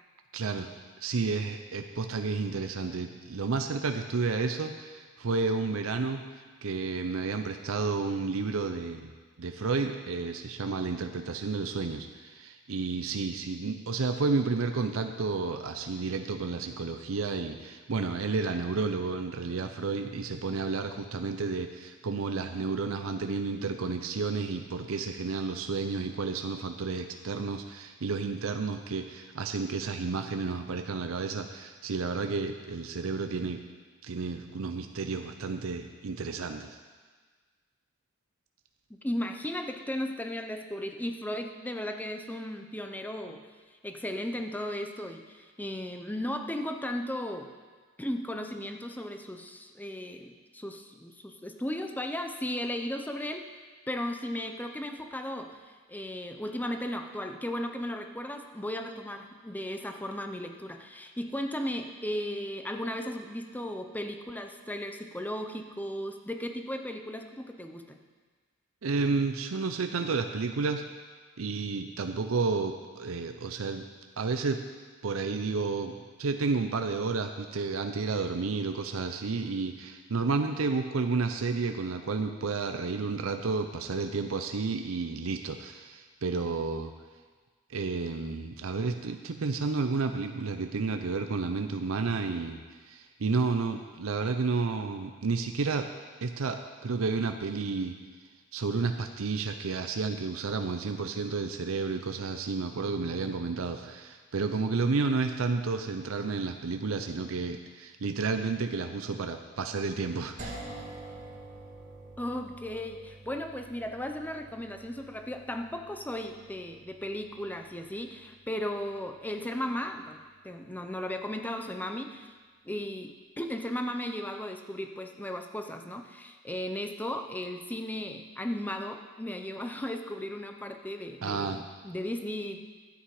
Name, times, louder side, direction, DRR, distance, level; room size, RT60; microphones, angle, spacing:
voice 1, 0.3-0.7 1.0-6.2 6.6-9.1 9.4-33.6 34.0-36.8 68.8-70.9 71.4-73.8 74.2-74.6 75.0-86.9 87.7-92.6 92.8-95.9 96.2-98.0 98.5-110.6 131.2-131.6, right 4 dB, 85° right, 6 dB, 0.6 m, -31 dB
voice 2, 38.9-43.4 43.8-47.5 48.0-53.4 53.9-55.6 55.9-68.0 112.2-122.3 122.6-132.6, left 1 dB, 10° left, 5 dB, 0.7 m, -36 dB
sound 1, 110.4-120.2, right 1 dB, 40° right, 2.0 m, -48 dB
13.0 x 8.5 x 4.9 m, 1.5 s
head